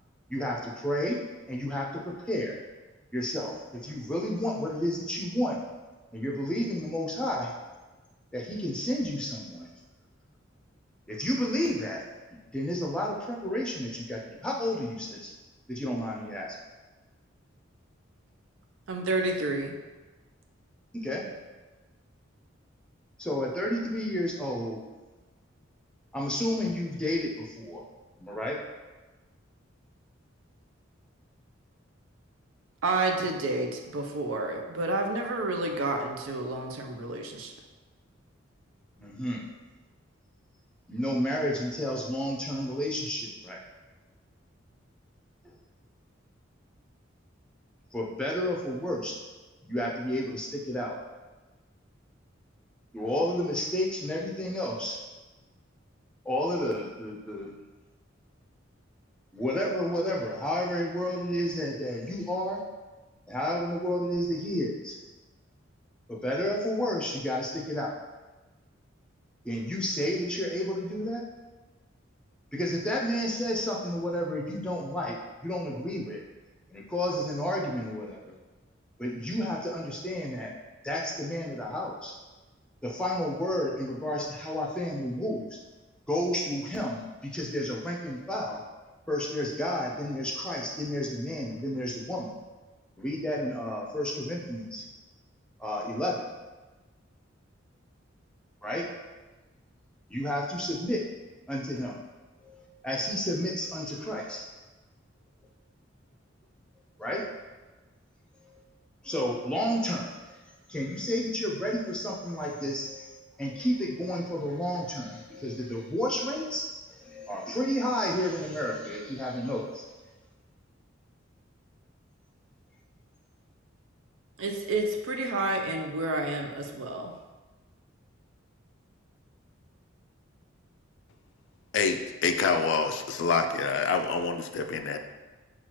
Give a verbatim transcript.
You have to pray and you have to prepare yourself. If you really want what it is that you want, and you're believing the Most High, that he can send you someone. If you believe that, then there's a lot of preparation that you got to do. How old are you, sis, if you don't mind me asking? I'm thirty-three. Okay. So at thirty-three years old, I'm assuming you've dated before, am I right? I did date before, but I've never really gotten into a long-term relationship. Mm-hmm. You know, marriage entails long-term relationship, right? For better or for worse, you have to be able to stick it out. Through all of the mistakes and everything else, all of the, the, the whatever, whatever, however in the world it is that, that you are, and however in the world it is that he is, for better or for worse, you gotta stick it out. Can you say that you're able to do that? Because if that man says something or whatever you don't like, you don't agree with, and it causes an argument or whatever, but you have to understand that that's the man of the house. The final word in regards to how our family moves goes through him, because there's a rank and file. First there's God, then there's Christ, then there's the man, then there's the woman. Read that in uh, First Corinthians uh, eleven. Right? You have to submit unto him as he submits unto Christ. Right? So long term, can you say that you're ready for something like this and keep it going for the long term? Because the divorce rates are pretty high here in America, if you haven't noticed. It's, it's pretty high in where I am as well. Hey, hey, Kyle Walsh, Salakia, I, I, I want to step in that.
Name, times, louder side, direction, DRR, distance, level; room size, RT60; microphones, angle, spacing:
voice 1, 0.3-1.2 1.5-2.5 3.1-5.6 6.1-7.5 8.3-9.7 11.1-12.0 12.5-15.3 15.7-16.5 20.9-21.2 23.2-24.8 26.1-27.8 28.2-28.6 39.0-39.4 40.9-43.6 45.4-45.5 47.9-49.2 49.7-50.9 52.9-55.0 56.2-57.5 59.3-62.6 63.3-65.0 66.1-67.9 69.4-71.2 72.5-75.2 75.4-76.2 76.7-78.3 79.0-80.5 80.8-82.2 82.8-85.6 86.1-88.6 89.1-92.3 93.0-94.8 95.6-96.3 98.6-98.9 100.1-101.0 101.5-102.0 102.4-104.4 107.0-107.3 108.4-108.6 109.0-110.4 110.7-116.7 117.0-119.8, left 1 dB, 5° left, -2 dB, 0.5 m, -31 dB
voice 2, 18.9-19.8 32.8-37.5 124.4-127.1, right 2 dB, 85° right, 3 dB, 0.5 m, -30 dB
voice 3, 131.7-135.0, left 5 dB, 65° left, 7 dB, 0.3 m, -27 dB
5.9 x 2.4 x 2.9 m, 1.2 s
head